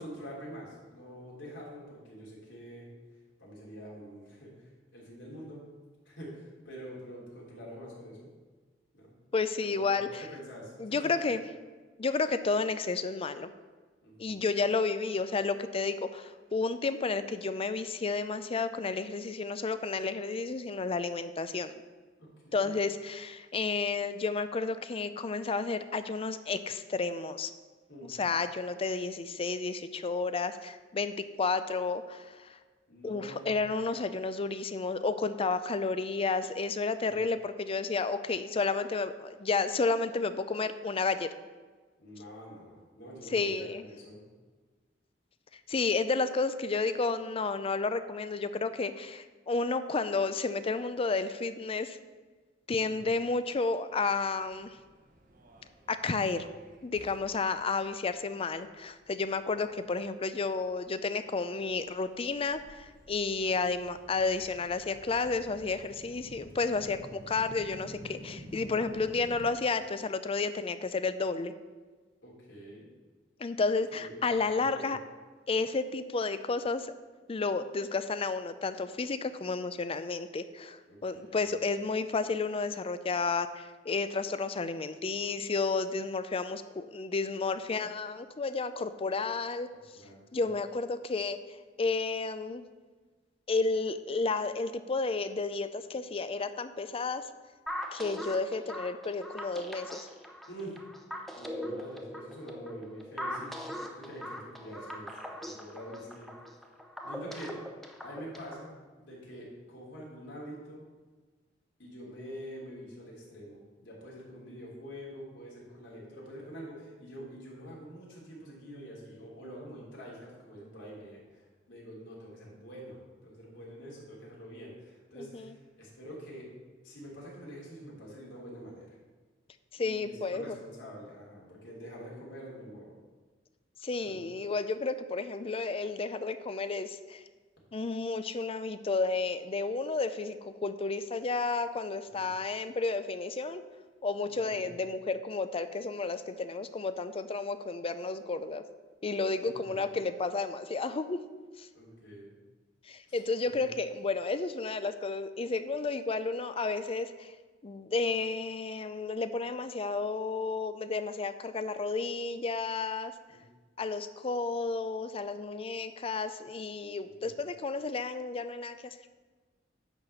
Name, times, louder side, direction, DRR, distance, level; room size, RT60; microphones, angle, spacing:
voice 1, 0.0-2.8 3.4-4.5 4.9-5.7 6.0-8.3 8.9-9.1 9.7-11.3 14.0-14.5 22.2-22.7 27.9-28.1 32.9-33.5 37.0-37.1 42.0-44.2 52.8-53.1 72.2-72.9 73.9-74.2 74.5-74.9 80.9-81.6 89.9-90.4 100.5-100.8 101.3-106.3 107.0-107.6 108.0-108.7 109.0-110.8 111.8-126.5 126.8-129.0 129.7-133.0 134.1-134.2 142.0-142.3 144.3-144.7 149.4-149.8 151.7-152.3 153.0-153.6 163.3-163.4 167.0-167.4, equal, 90° left, -5 dB, 3.3 m, -46 dB
voice 2, 9.3-10.3 10.8-11.4 12.0-13.5 14.2-21.7 22.5-27.5 28.0-32.6 33.0-41.3 43.3-43.8 45.5-52.0 52.7-54.8 55.9-56.5 56.8-71.5 73.4-75.0 75.5-76.9 77.3-89.7 90.3-91.4 91.8-92.6 93.5-97.3 97.9-100.1 125.2-125.5 129.7-130.6 133.8-137.2 137.7-143.6 144.0-148.6 149.0-151.2 151.6-151.7 152.9-157.3 157.6-163.1 163.8-169.0, left 4 dB, 30° left, 12 dB, 0.5 m, -32 dB
Subway metro underground, 53.9-69.5, right 1 dB, 50° right, 0.9 m, -52 dB
sound 1, 97.7-108.7, equal, ahead, 0.8 m, -41 dB
10.5 x 4.1 x 6.8 m, 1.4 s
head